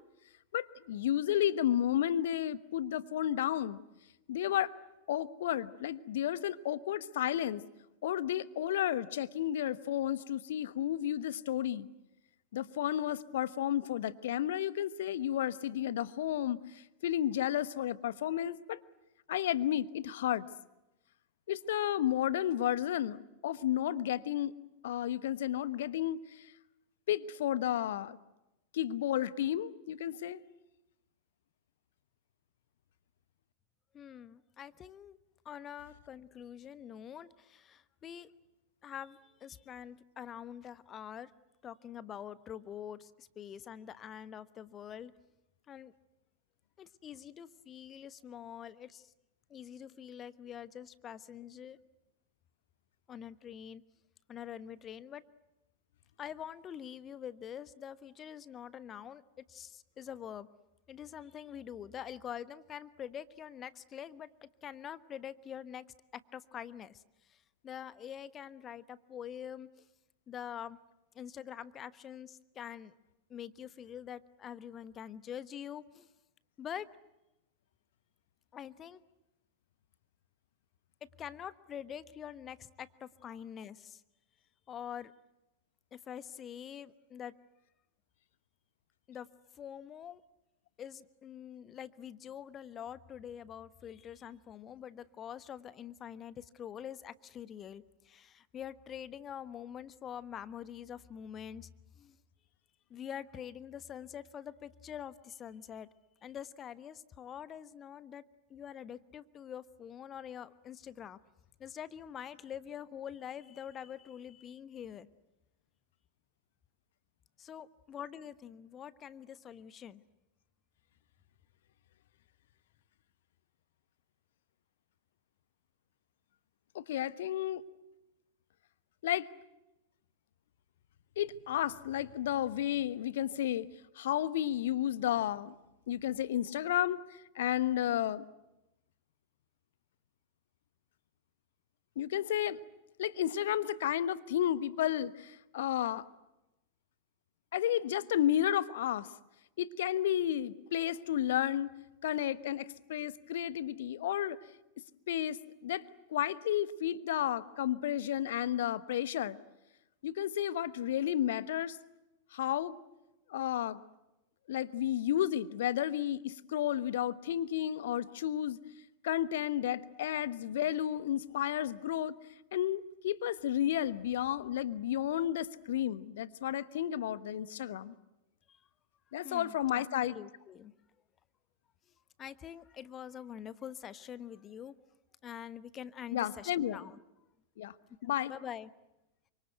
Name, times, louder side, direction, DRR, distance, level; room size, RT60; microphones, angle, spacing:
voice 1, 0.5-3.8 4.3-4.7 5.1-7.6 8.0-11.9 12.5-16.6 17.0-18.8 19.3-20.4 21.5-23.2 23.4-24.5 24.8-26.2 27.1-28.2 28.7-30.4 126.7-127.6 129.0-129.3 131.2-133.7 134.0-135.5 135.9-137.0 137.3-138.3 142.0-142.6 143.0-146.0 147.5-149.1 149.6-151.7 152.0-154.4 155.1-155.4 155.6-155.8 156.1-159.4 160.0-161.8 162.3-162.7 163.3-163.8 164.5-168.6 169.0-172.1 172.5-177.9 179.1-180.2 186.1-186.8 187.6-187.7 188.0-188.3, left 11 dB, 60° left, 16 dB, 1.1 m, -32 dB
voice 2, 33.9-35.2 35.4-38.3 38.8-41.3 41.6-45.1 45.7-45.9 46.8-49.1 49.5-51.8 53.1-53.8 54.3-55.2 56.2-59.2 59.5-60.5 60.9-65.8 66.1-67.0 67.3-69.8 70.3-70.8 71.1-72.9 73.3-76.1 76.6-76.9 78.5-79.0 81.2-84.0 84.7-85.1 85.9-87.3 89.1-89.3 89.5-90.2 90.8-101.7 102.0-102.2 102.9-105.9 106.2-108.2 108.5-111.2 111.6-115.1 117.4-120.0 178.5-178.6 179.2-180.7 182.2-184.7 185.2-187.0 188.3-188.7, left 9 dB, 25° left, 15 dB, 1.2 m, -45 dB
28.5 x 25.5 x 8.0 m, 0.94 s
figure-of-eight pair, 90°, 0 cm